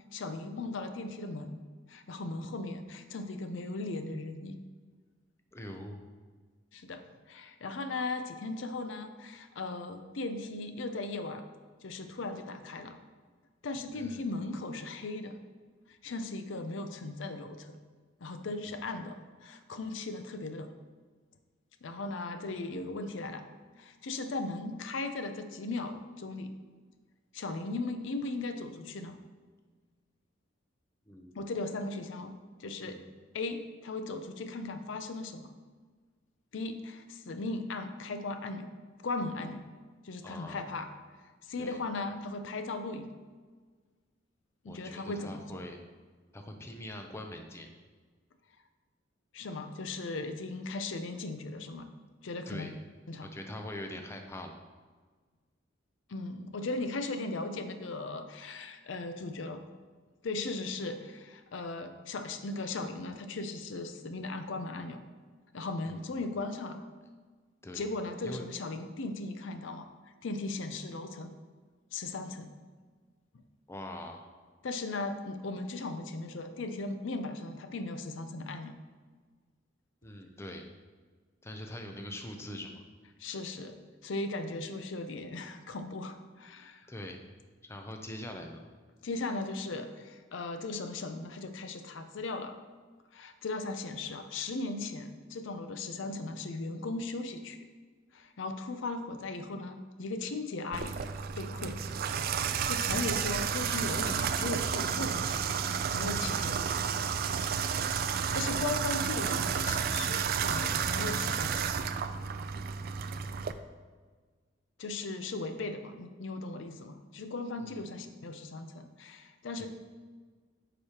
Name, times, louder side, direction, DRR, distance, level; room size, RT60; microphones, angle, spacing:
voice 1, 0.1-1.6 1.9-4.6 6.7-11.4 11.8-13.0 13.6-15.4 15.9-17.7 18.2-20.7 21.8-23.4 23.8-26.5 27.3-29.2 31.4-33.0 33.3-35.5 36.5-38.7 39.0-39.6 40.0-40.9 41.4-43.1 44.6-45.6 49.3-51.9 52.2-52.7 53.1-53.3 56.1-59.6 60.2-65.0 65.5-66.8 67.7-71.3 71.9-72.5 73.3-73.4 74.6-78.7 83.2-86.9 89.0-92.6 93.1-97.6 98.1-101.1 101.4-101.8 102.6-105.6 105.9-106.5 108.3-111.7 114.8-119.7, left 3 dB, 75° left, 8 dB, 0.5 m, -37 dB
voice 2, 5.5-6.0 13.9-14.2 18.7-18.8 31.1-31.4 32.8-33.0 40.2-40.6 41.6-41.8 44.7-45.8 46.3-47.7 52.5-52.7 53.2-54.5 65.8-66.1 67.6-67.9 68.2-68.4 73.7-74.3 80.0-80.6 81.4-82.8 86.9-87.2 87.6-88.6 106.3-106.7 117.6-117.9 119.6-119.7, left 1 dB, 15° left, 4 dB, 0.5 m, -43 dB
Water tap faucet / Bathtub (filling or washing), 100.7-113.5, right 7 dB, 50° right, 0.3 m, -31 dB
9.2 x 4.9 x 2.9 m, 1.5 s
head